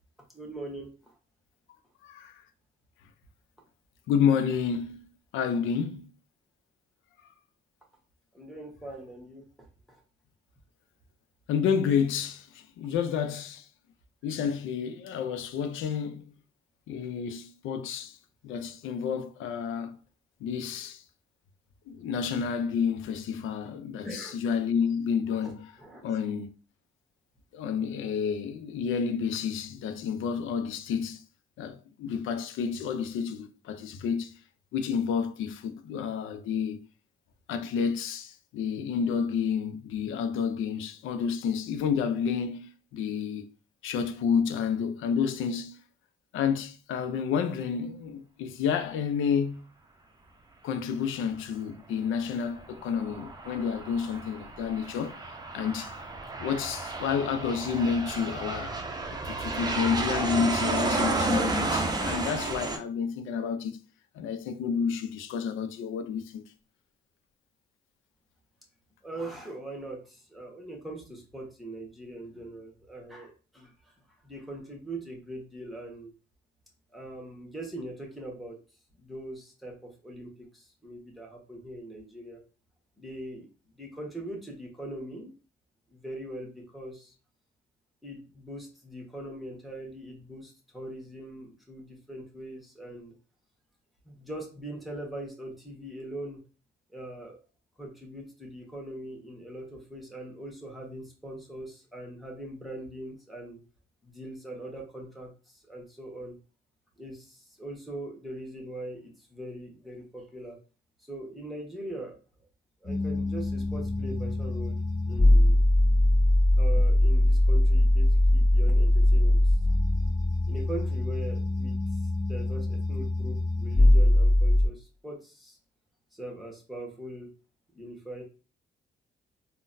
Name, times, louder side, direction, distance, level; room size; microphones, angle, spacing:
voice 1, 0.3-1.1 8.3-10.0 24.0-24.4 25.8-26.0 69.0-73.9 74.2-76.1 76.9-78.6 79.0-82.4 83.0-83.5 83.8-85.3 85.9-87.1 88.0-93.1 94.0-96.4 96.9-97.4 97.8-103.6 104.0-106.4 107.0-110.6 111.0-112.2 112.8-114.8 115.1-115.6 116.6-119.4 120.5-125.6 126.1-127.3 127.7-128.2, right 1 dB, ahead, 1.1 m, -41 dB
voice 2, 2.0-2.4 4.1-5.0 5.3-6.1 11.5-13.7 14.2-16.2 16.9-18.2 18.4-20.0 20.4-21.0 21.9-25.7 26.0-26.5 27.5-31.2 31.6-34.3 34.7-36.9 37.5-43.5 43.8-45.8 46.3-49.6 50.6-55.2 55.5-55.9 56.4-58.7 59.1-63.8 64.1-66.4, left 7 dB, 85° left, 0.5 m, -30 dB
Aircraft, 52.6-62.8, right 3 dB, 20° right, 0.5 m, -32 dB
sound 1, 112.8-124.7, left 1 dB, 25° left, 1.4 m, -22 dB
3.8 x 2.1 x 2.5 m
cardioid pair, 90°, 20 cm